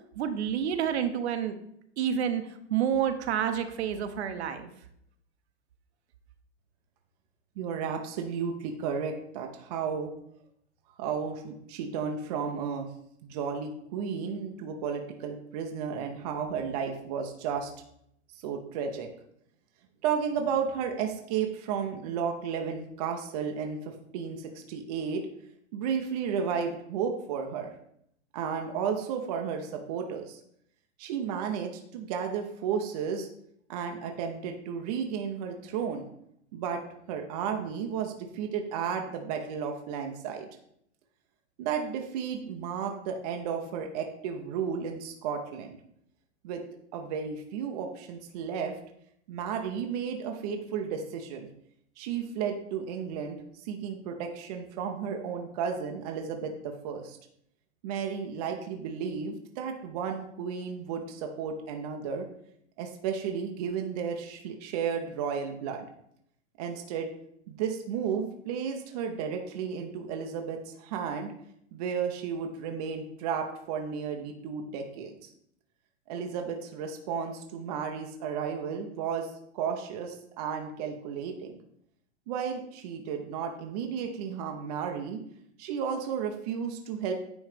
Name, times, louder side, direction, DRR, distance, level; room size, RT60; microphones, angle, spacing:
voice 1, 0.2-1.5 2.0-2.4 2.7-4.7, right 8 dB, 60° right, 9 dB, 0.9 m, -28 dB
voice 2, 7.6-10.1 11.0-12.9 13.2-17.7 18.3-19.1 20.0-25.3 25.7-27.7 28.3-30.4 31.0-33.3 33.7-36.1 36.5-36.8 37.1-40.5 41.6-45.8 46.4-46.6 46.9-48.7 49.3-51.5 52.0-57.2 57.8-62.3 62.8-65.8 66.6-67.1 67.5-71.3 71.7-75.3 76.1-81.6 82.3-85.2 85.6-87.1, right 7 dB, 35° right, 3 dB, 0.6 m, -33 dB
9.2 x 3.2 x 5.0 m, 0.72 s
supercardioid pair, 165°, 37 cm